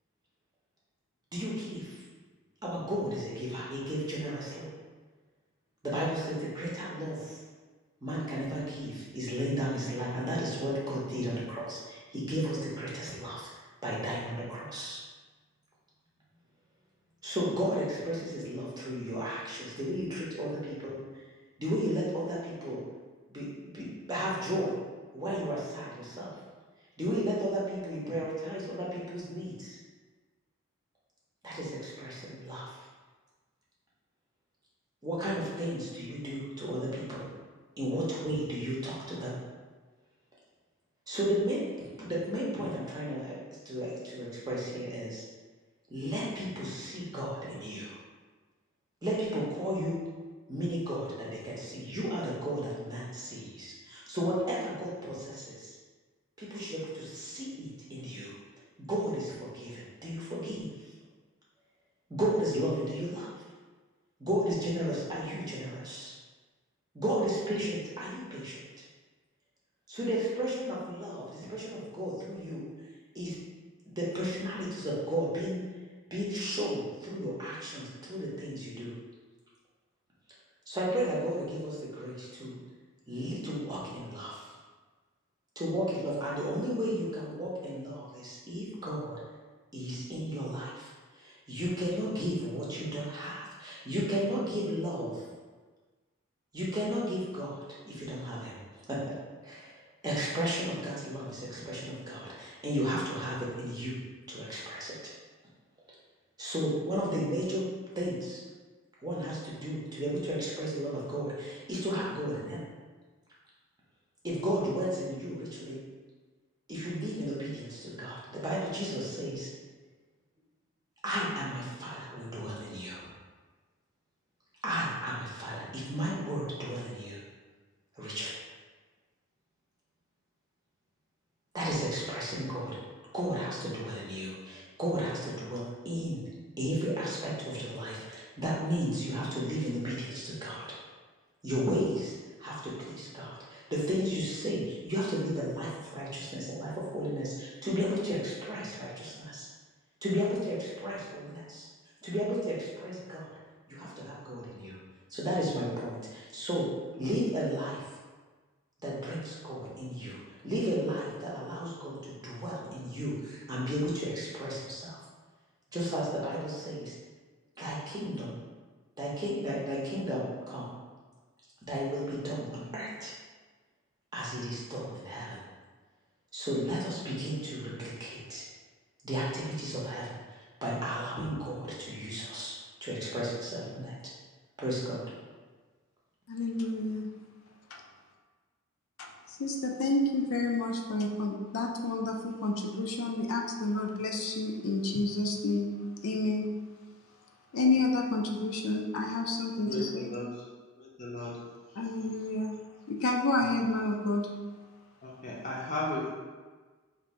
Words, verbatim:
Do you give? Our God is a giver. He gave generously. The Bible says the greater love man can ever give is laying down his life. And that is what God did on the cross. He gave us the greatest love by dying on the cross. So God expresses his love through your actions, the way you treat other people, the way you let other people be, be, have joy while you are sad yourself, the way you let other people, you prioritize other people's needs. That is expressing love. What kind of things do you do to other people? In what way do you talk to them? So the main, the main point I'm trying to, to, to express here is, let people see God in you. Let people call you mini God that they can see. You are the God that man sees. So whatever God possesses, people should be able to see it in you. God is forgiving. Do you forgive? God is loving. Do you love? God is generous. Are you generous? God is patient. Are you patient? So the expression of love, the expression of God through you is the personalities of God being, being shown through your actions, through the things you do. So I pray that God will give us the grace to, to walk in love. To walk in love. And the only way you can walk in love is if God is in your life. You cannot give what you don't have. You cannot give love. You cannot give God if you don't have him. Expression of God's love is expression of God. And you have to have it in you to express it. So one of the major things one has to do to be able to express the love of God is to have God in him. If God dwells in you richly, if you live in obedience to God, the Bible, Jesus says, I and my Father will dwell in you. I and my Father, if my word dwell in you richly. That is expressing God. God has to dwell in you. God has to dwell in every aspect of your life. That means you have to live in obedience to God. Your ways have to please God. The things you say, you have to live a life of righteousness, a life of holiness, to be able to express righteousness, to be able to express holiness, to be able to express God. You have to have God in you. So that is my point. So live a life that brings God in you. Live a life that allows God to dwell in you and be able to express himself. Just as the Bible says, thy kingdom, thy, king, thy, thy kingdom come, thy will be done on earth as it is done in heaven. So let us begin to replicate the activities of heaven by allowing God to use us to express himself in that. Praise God. Hallelujah. Sister, thank you very much for that wonderful contribution. We ask the Lord bless you in Jesus' name. Amen. Any other contribution? I have something to say. Hallelujah. You can go ahead, man of God. Okay, I have a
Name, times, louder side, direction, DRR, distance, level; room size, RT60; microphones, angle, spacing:
voice 1, 1.3-2.0 2.6-4.7 5.8-7.4 8.0-13.5 13.8-15.0 17.2-21.2 21.6-22.8 23.3-23.5 23.7-24.7 25.1-26.3 27.0-29.8 31.4-32.8 35.0-37.2 37.8-39.4 41.1-43.4 43.6-45.2 45.9-48.0 49.0-50.0 50.5-55.8 56.4-58.3 58.9-60.9 62.1-63.3 64.2-66.1 66.9-68.6 69.9-72.6 73.1-73.3 73.9-75.6 76.1-78.9 80.7-82.6 83.1-84.5 85.6-89.2 89.7-95.2 96.5-99.1 99.4-104.0 104.3-104.9 106.4-107.6 108.0-108.4 109.0-112.6 114.2-115.8 116.7-119.5 121.0-123.1 124.6-127.2 128.0-128.3 131.5-132.7 133.1-136.2 136.6-140.7 141.4-142.1 142.4-149.5 150.0-151.7 152.0-153.3 153.7-154.8 155.1-156.7 156.9-157.8 158.8-165.0 165.7-166.9 167.6-168.3 169.0-170.7 171.7-173.1 174.1-175.4 176.3-178.4 179.0-183.9 184.6-185.0, equal, 20° right, -6 dB, 0.7 m, -34 dB
voice 2, 186.3-187.1 189.0-195.8 196.0-196.5 197.5-200.1 201.8-202.6 202.9-204.3, left 2 dB, 85° left, 2 dB, 0.4 m, -30 dB
voice 3, 199.7-200.3 201.0-201.4 205.0-206.1, left 2 dB, 35° left, -3 dB, 0.6 m, -35 dB
2.6 x 2.6 x 4.1 m, 1.4 s
head